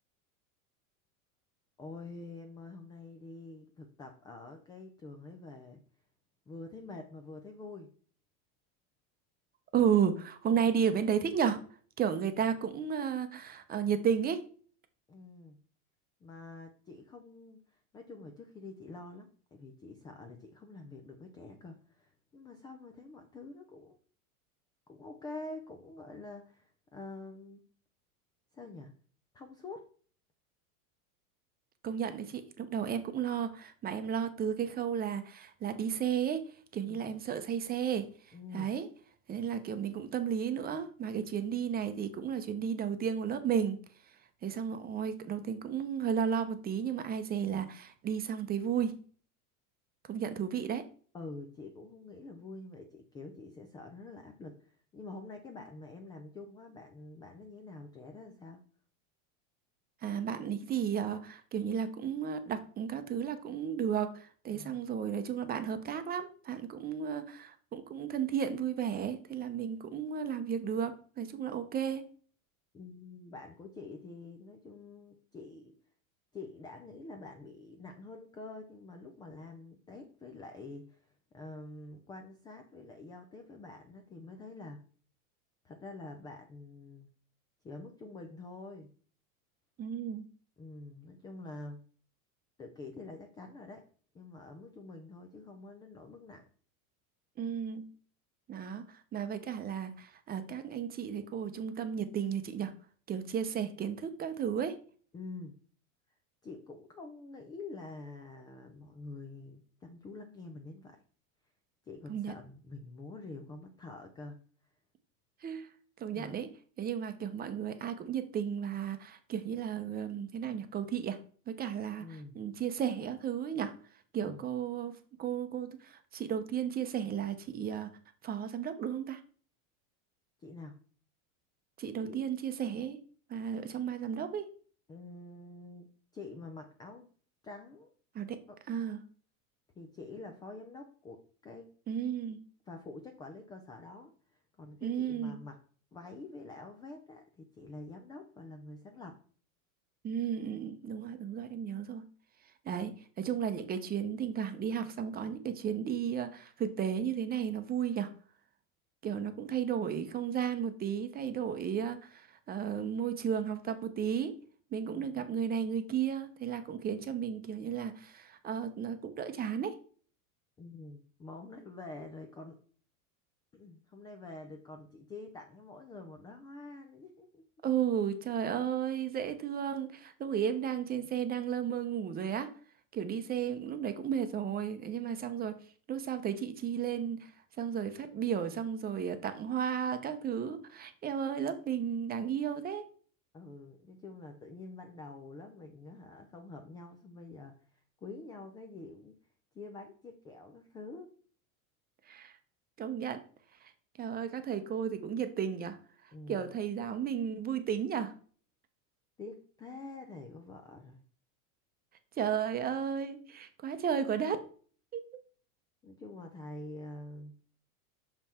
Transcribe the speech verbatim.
Ôi em ơi, hôm nay đi thực tập ở cái trường ấy về, vừa thấy mệt mà vừa thấy vui. Ừ, hôm nay đi ở bên đấy thích nhở? Kiểu người ta cũng ờ, ờ, nhiệt tình ấy. Ừ. Mà chị không, nói chung là trước khi đi chị lo lắm, tại vì chị sợ là chị không làm việc được với trẻ cơ. Nhưng mà sau rồi thấy mọi thứ nó cũng cũng ok, cũng gọi là ờ, sao nhỉ, thông suốt. Công nhận đấy chị, lúc đầu em cũng lo, mà em lo từ cái khâu là là đi xe ấy, kiểu Ừ. như là em sợ say xe. Ừ. Đấy. Thế nên là kiểu mình cũng tâm lý nữa, mà cái chuyến đi này thì cũng là chuyến đi đầu tiên của lớp mình. Thế xong rồi ôi, đầu tiên cũng hơi lo lo một tí nhưng mà ai dè là đi xong thấy vui. Công nhận thú vị đấy. Ừ, chị cũng không nghĩ là vui như vậy, chị kiểu chị sẽ sợ nó rất là áp lực. Nhưng mà hôm nay cái bạn mà em làm chung á, bạn bạn nó như thế nào, trẻ đó là sao? À, bạn ấy thì ờ, kiểu như là cũng ờ, đọc các thứ là cũng được. Ừ. Thế xong rồi nói chung là bạn hợp tác lắm. Bạn cũng ờ, cũng cũng thân thiện vui vẻ. Thế là mình cũng ờ, làm việc được. Nói chung là ok. Ừm, bạn của chị thì nói chung chị chị đã nghĩ là bạn bị nặng hơn cơ, nhưng mà lúc mà làm test với lại ờm, quan sát với lại giao tiếp với bạn á, thì mới thấy là thật ra là bạn chỉ ở mức trung bình thôi. Ừ. Ừm, nói chung là tự kỷ thì là chắc chắn rồi đấy, nhưng mà ở mức trung bình thôi chứ không có đến nỗi mức nặng. Ừ. Đó. Mà với cả là à, các anh chị thầy cô ở trung tâm nhiệt tình như chị nhỉ? Kiểu chia sẻ kiến thức các thứ ấy. Ừm, chị cũng không nghĩ là mọi người chăm chú lắng nghe mình đến vậy. Chị còn Công sợ nhận. mình múa rìu con mắt thợ cơ. Công nhận Đó. đấy. Thế nhưng mà kiểu mọi người ai cũng nhiệt tình và kiểu như là ừm, thế nào nhỉ, cầu thị à, với cả là Ừm. ừm, chia sẻ các thứ ấy nhỉ. Kiểu Ừm. cô cô cô chị đầu tiên chia sẻ là chị ờ, phó giám đốc đúng không ta? Chị nào? Chị đầu Chị tiên chia sẻ ấy, và ở trong ban giám đốc ấy. ừm, chị mà mặc áo trắng À đấy ờ, à. thì chỉ là phó giám đốc của cái Ừ. và phụ trách quản lý cơ sở đó. Còn cái chị mà Ừ. mặc váy với lại áo vest á, thì chị là giám đốc và là người sáng lập. Ừ. Ừ, đúng rồi đúng rồi em nhớ rồi. Đấy, nói chung là những cái chuyến thỉnh thoảng đi học xong có những cái chuyến đi ờ, thực tế như thế này nó vui nhỉ. Kiểu nó cũng thay đổi không gian một tí, thay đổi ờ, ờ, môi trường học tập một tí, mình cũng được gặp người này người kia, thế là cũng khiến cho mình kiểu như là ờ, nó cũng đỡ chán ấy. Ừm, mà hôm nay về rồi còn hôm nay về được còn chị Chi tặng cho mỗi người một đóa hoa nữa chứ. Ừ, trời ơi dễ thương. Lúc ấy em đang trên xe đang lơ mơ ngủ rồi á, kiểu đi xe lúc đấy cũng mệt rồi. Thế nhưng mà xong rồi lúc sau thấy chị Chi lên, xong rồi phát biểu, xong rồi ờ, tặng hoa các thứ. Em ơi lớp mình đáng yêu thế. Ừ, nói chung là tự nhiên ban đầu lớp mình á hả không hợp nhau, xong bây giờ quý nhau cái gì cũng chia bánh chia kẹo các thứ. Công nhận. Trời ơi, các thầy cô thì cũng nhiệt tình nhở. Ừ. Kiểu thầy giáo mình vui tính nhở. Tiếc thế thầy có vợ rồi. Trời ơi, quá trời quá đất. Nói chung là thầy ờ,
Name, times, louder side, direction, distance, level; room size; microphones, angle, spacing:
voice 1, 1.8-5.8 6.5-7.9 15.1-15.6 16.2-24.0 24.9-27.6 28.5-28.9 29.3-29.9 36.8-37.1 38.3-38.7 51.1-58.6 64.5-64.8 72.7-75.7 76.3-84.8 85.6-87.1 87.6-88.9 90.6-91.8 92.6-93.9 94.1-96.4 105.1-105.6 106.4-111.0 111.9-114.4 116.1-116.4 122.0-122.4 124.2-124.5 130.4-130.8 131.8-132.2 134.9-137.1 137.4-137.9 138.5-138.6 139.8-141.7 142.7-145.6 145.9-149.2 164.9-165.3 170.6-172.6 173.5-177.4 193.3-197.6 198.0-199.1 199.5-201.1 206.1-206.5 209.2-211.0 215.8-217.4, left 3 dB, 10° left, 0.3 m, -47 dB
voice 2, 9.7-11.6 12.0-14.4 31.8-36.4 36.7-38.1 38.5-38.9 39.3-43.8 44.4-49.0 50.1-50.9 60.0-72.0 89.8-90.3 97.4-97.9 98.5-102.7 103.1-104.8 112.1-112.3 115.4-115.7 116.0-116.5 116.8-121.2 121.5-122.0 122.3-123.7 124.1-127.9 128.2-129.2 131.8-133.0 133.3-134.5 138.1-138.4 138.7-139.0 141.9-142.4 144.8-145.4 150.0-152.1 152.6-158.1 159.0-164.4 164.7-169.7 177.6-182.5 182.9-185.6 185.9-187.3 187.6-192.8 202.1-202.4 202.8-203.2 203.6-203.7 204.0-205.8 206.0-208.1 212.2-214.4 214.9-215.1, right 8 dB, 20° right, 0.7 m, -33 dB
6.0 x 5.6 x 4.3 m
supercardioid pair, 135°, 43 cm